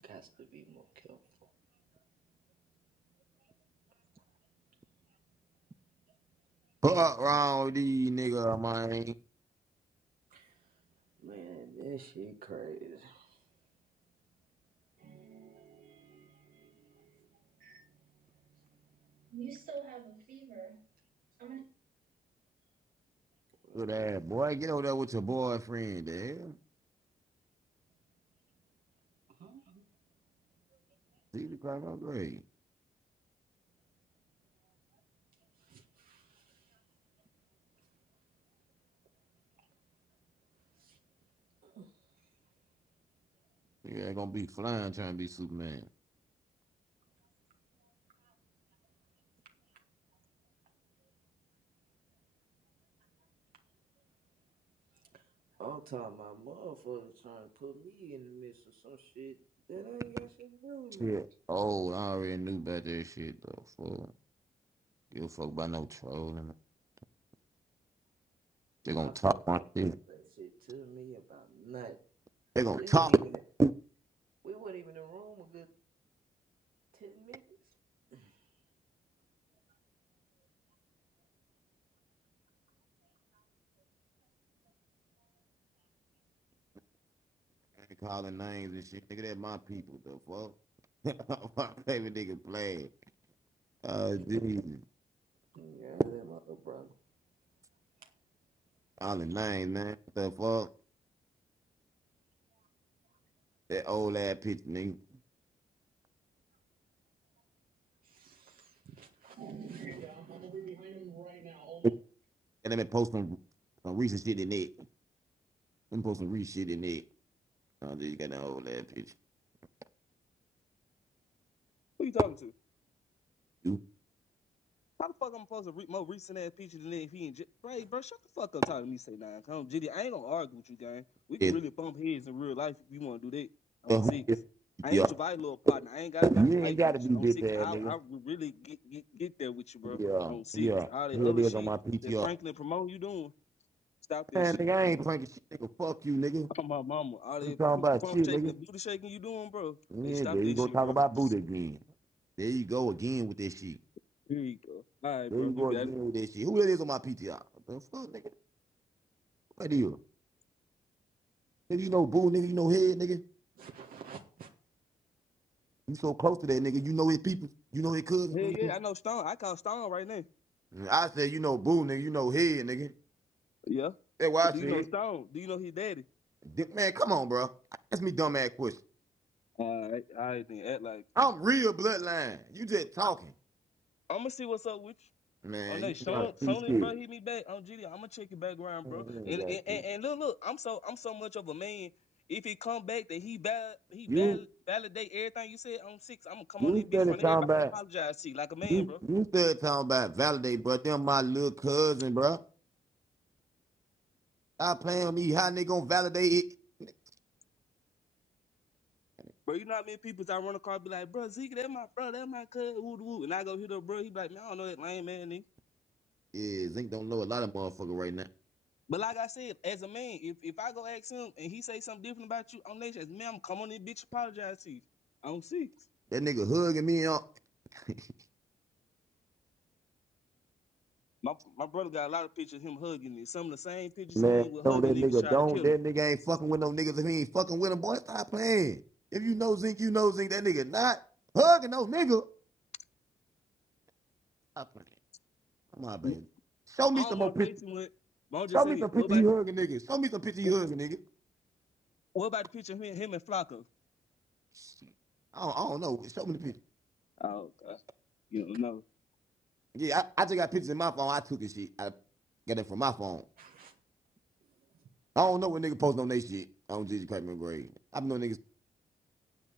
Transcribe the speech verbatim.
has to be more careful. Fuck wrong with these niggas, man. Man, that shit crazy. You still have a fever. I'm gonna... Look at that, boy. Get over there with your boyfriend, damn. See the crack on grade. You ain't gonna be flying trying to be Superman. I'm talking about motherfuckers trying to put me in the midst of some shit that I ain't got shit to do with. Yeah. Oh, I already knew about that shit though. Fuck. Give a fuck about no trolling. They gonna talk my shit. That shit to me about nothing. They gonna we talk. Even, we weren't even in the room a good ten minutes. Calling names and shit. Nigga, that my people, the fuck. My favorite nigga playing. Oh, Jesus. Yeah, that my little brother. Calling names, man. What the fuck? That old ass picture, nigga. Yeah, I'm over behind him right now. And let me post some, some recent shit in it. Let me post some recent shit in it. Oh, you got that old ass picture. Who you talking to? You. How the fuck I'm supposed to read more recent ass picture than if he ain't j- Bro, bro, shut the fuck up talking to me, say nine. Come on, G D, I ain't gonna argue with you, gang. We can yeah. really bump heads in real life if you wanna do that. I'm uh-huh. sick. I ain't yeah. your vital little partner. I ain't gotta be You ain't gotta do this ass, I, I really get, get get there with you, bro. Yeah. I'm sick. Yeah. All that other shit on my P T R. Franklin promote you doing. Stop that Man, shit. Nigga, I ain't pranking shit, nigga. Fuck you, nigga. I'm my mama. All that talking about shit, shaking, nigga. Booty shaking you doing, bro. Yeah, stop there you go shit, talk bro. About booty again. There you go again with that shit. Here you go. All right, there bro. You go again with that shit. Who that is on my P T R? What the fuck, nigga? What are you? Nigga, you know boo, nigga, you know head, nigga. You so close to that nigga, you know his people, you know his cousin. Yeah, yeah, I know Stone. I call Stone right now. I said, you know boo, nigga, you know head, nigga. Yeah. Hey, why do you know Stone? Do you know his daddy? Man, come on, bro. That's me dumb ass question. All right, I didn't act like I'm real bloodline. You just talking. I'm gonna see what's up with you. Man, oh, Sean, Tony, bro, hit me back on G D. I'm gonna check your background, bro. And, and, and, and look, look, I'm so I'm so much of a man. If he come back that he val he val validate everything you said on six, I'm gonna come on this bitch and apologize to you like a man, you, bro. You still talking about validate, but them my little cousin, bro. Stop playing with me. How they gonna validate it? Bro, you know how many people I run a car be like, bro, Zeke, that's my bro, that's my cousin, woo woo. And I go hit up, bro, he be like, man, I don't know that lame man, nigga. Yeah, Zeke don't know a lot of motherfuckers right now. But like I said, as a man, if, if I go ask him and he say something different about you on that shit, man, I'm come on this bitch apologize to you. On six. That nigga hugging me up. My my brother got a lot of pictures of him hugging me. Some of the same pictures. Man, no, that nigga don't. That nigga ain't fucking with no niggas if he ain't fucking with them. Boy, stop playing. If you know Zeke, you know Zeke. That nigga not hugging no nigga. Stop playing. Come on, baby. Show me some more pictures. Show me some pictures you hugging niggas. Show me some pictures you hugging nigga. What about the picture of him, him and Flacco? I don't, I don't know. Show me the picture. Oh, God. You don't know. Yeah, I, I just got pictures in my phone. I took his shit. I got it from my phone. I don't know what nigga post on their shit on G G Crackman Grade. I know niggas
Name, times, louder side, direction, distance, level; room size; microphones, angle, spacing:
voice 1, 0.0-1.8 3.4-3.5 3.9-4.0 4.3-4.4 5.1-5.2 6.1-6.2 6.6-6.7 10.3-10.8 11.2-13.6 15.0-20.9 21.4-21.7 23.6-24.2 29.3-29.8 30.7-30.8 34.6-34.8 35.5-36.8 39.6-39.7 40.6-41.0 41.6-42.3 47.8-47.9 48.2-48.3 49.7-49.8 50.1-50.2 54.9-59.4 59.7-61.2 68.8-72.0 72.8-73.4 74.4-75.7 76.9-77.6 78.1-78.5 83.0-83.4 85.2-85.3 94.1-94.2 95.5-96.9 98.0-98.1 102.5-102.6 108.0-112.0 127.8-127.9 163.6-164.5 166.0-166.1 258.4-258.5 263.4-263.7 264.5-264.9, right 7 dB, 75° right, 1.6 m, -48 dB
voice 2, 6.8-9.1 23.7-26.6 31.3-32.4 43.8-45.8 61.0-61.2 61.5-63.3 63.8-64.1 65.1-66.5 68.8-69.9 72.5-73.1 73.6-73.7 88.0-90.5 91.0-92.9 93.8-94.8 99.0-100.7 103.7-105.0 112.6-113.4 113.8-114.7 115.9-117.0 117.8-119.0 123.6-123.8 131.4-131.5 133.9-134.4 134.9-135.1 136.2-137.9 140.0-140.9 141.1-142.3 144.3-145.3 145.6-146.5 147.6-148.5 149.9-151.8 152.4-153.8 155.3-157.4 157.7-158.2 159.6-160.0 161.7-163.2 165.9-168.7 170.7-172.9 174.2-174.9 176.4-177.5 177.9-178.8 181.2-183.3 185.4-186.9 188.9-189.8 194.1-194.4 196.6-197.7 198.7-202.4 204.6-206.4 206.8-206.9 216.3-218.3 226.1-227.2 227.7-228.1 234.2-238.8 239.1-241.0 241.3-242.3 244.6-244.7 245.8-246.2 246.7-247.5 248.5-251.0 254.5-254.7 255.3-256.6 259.7-261.9 262.5-263.2 265.2-268.4, right 3 dB, 20° right, 0.9 m, -30 dB
voice 3, 122.0-122.3 125.0-131.0 131.3-133.5 133.8-134.2 134.8-136.3 136.6-137.3 137.5-140.0 140.3-141.7 142.0-143.3 144.1-144.6 146.5-149.8 150.0-151.0 154.3-155.9 168.3-170.3 173.7-173.9 174.5-176.0 179.6-181.0 184.1-184.9 185.7-191.9 192.3-199.0 209.5-215.4 218.9-224.8 225.2-225.7 231.2-235.7 246.0-246.2 246.9-247.9 248.3-249.2 250.4-250.5 252.1-253.6 257.2-257.8 258.3-258.8, left 7 dB, 45° left, 0.5 m, -37 dB
9.0 x 8.1 x 8.9 m
cardioid pair, 65°, 15 cm